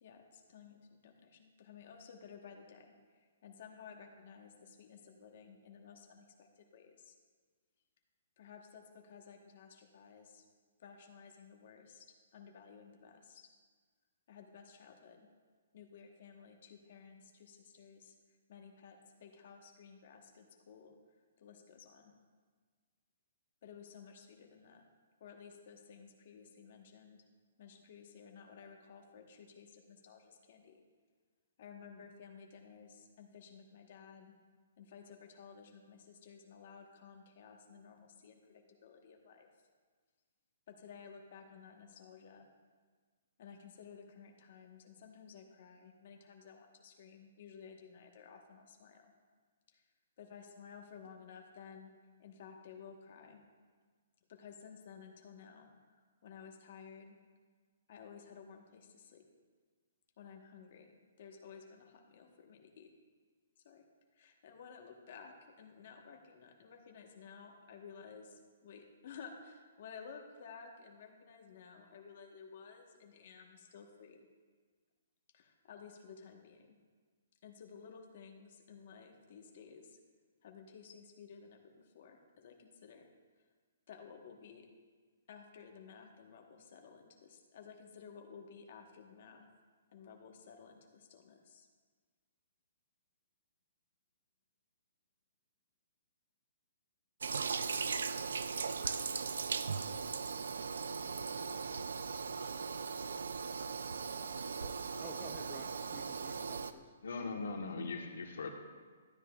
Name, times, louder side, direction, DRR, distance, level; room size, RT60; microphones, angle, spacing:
voice 1, 0.0-2.9 3.4-7.1 8.4-10.4 10.8-12.1 12.3-13.5 14.3-15.3 15.7-18.1 18.5-20.9 21.4-22.1 23.6-24.8 25.2-27.2 27.6-30.8 31.6-34.3 34.8-39.5 40.7-42.5 43.4-49.1 49.7-49.8 50.2-51.9 52.2-53.4 54.3-55.7 56.2-57.1 57.9-59.2 60.2-62.9 63.6-63.8 64.2-74.2 75.3-76.8 77.4-80.0 80.4-83.1 83.9-84.6 85.3-89.5 89.9-91.7, left 6 dB, 40° left, 2 dB, 1.2 m, -54 dB
Toilet flush, 97.2-106.7, right 5 dB, 90° right, 0.4 m, -38 dB
voice 2, 104.6-106.9, left 1 dB, ahead, -2 dB, 0.5 m, -53 dB
voice 3, 107.0-108.5, left 4 dB, 75° left, 4 dB, 1.2 m, -40 dB
12.5 x 9.5 x 2.4 m, 1.5 s
hypercardioid pair, 175°, 0 cm